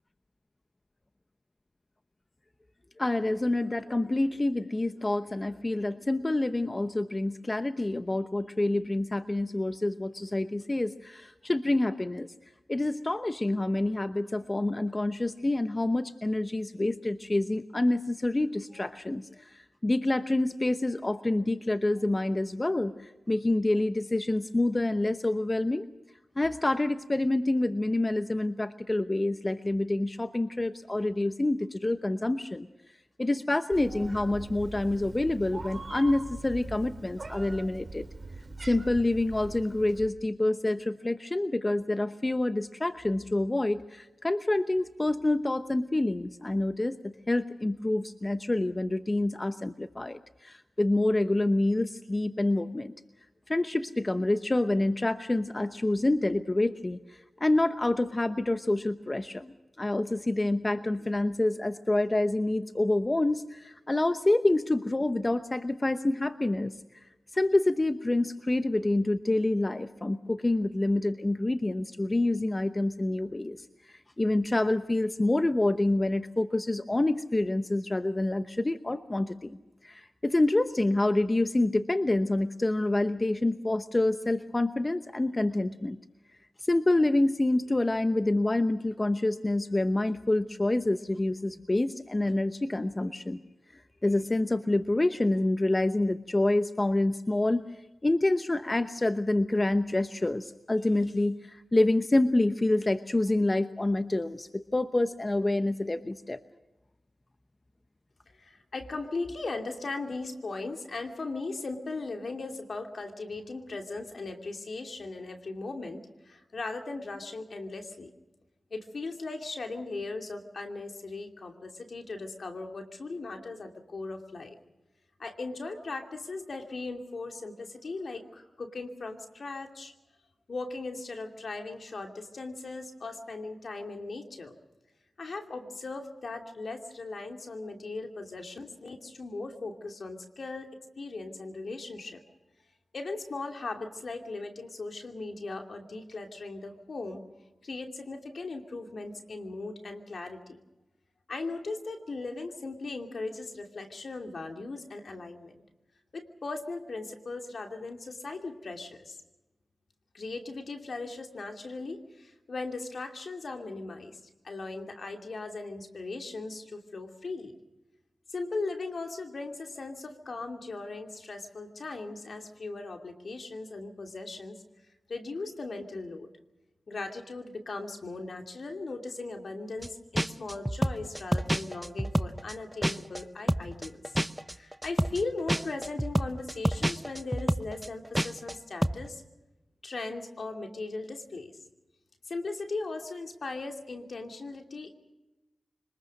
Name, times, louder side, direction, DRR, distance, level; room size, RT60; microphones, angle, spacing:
voice 1, 3.0-12.3 12.7-25.9 26.4-32.7 33.2-38.1 38.6-52.9 53.5-66.7 67.3-79.6 79.8-86.0 86.6-93.4 93.7-97.7 98.0-106.4, left 2 dB, 30° left, 10 dB, 0.9 m, -27 dB
Meow, 33.7-40.1, right 2 dB, 50° right, 2.3 m, -42 dB
voice 2, 108.3-118.1 118.7-124.6 125.2-129.9 130.5-134.5 135.2-140.7 141.0-142.2 142.9-147.2 147.6-150.6 151.3-155.6 156.1-159.2 160.1-164.2 164.4-167.5 168.3-174.6 175.1-176.3 176.9-184.2 184.5-189.2 189.8-191.5 192.3-194.9, left 3 dB, 70° left, 4 dB, 2.7 m, -38 dB
sound 1, 179.8-179.9 180.1-183.2 183.5-188.5 188.8-189.0, right 1 dB, 10° right, 0.8 m, -28 dB
25.5 x 20.5 x 6.4 m, 1.0 s
cardioid pair, 40°, 0 cm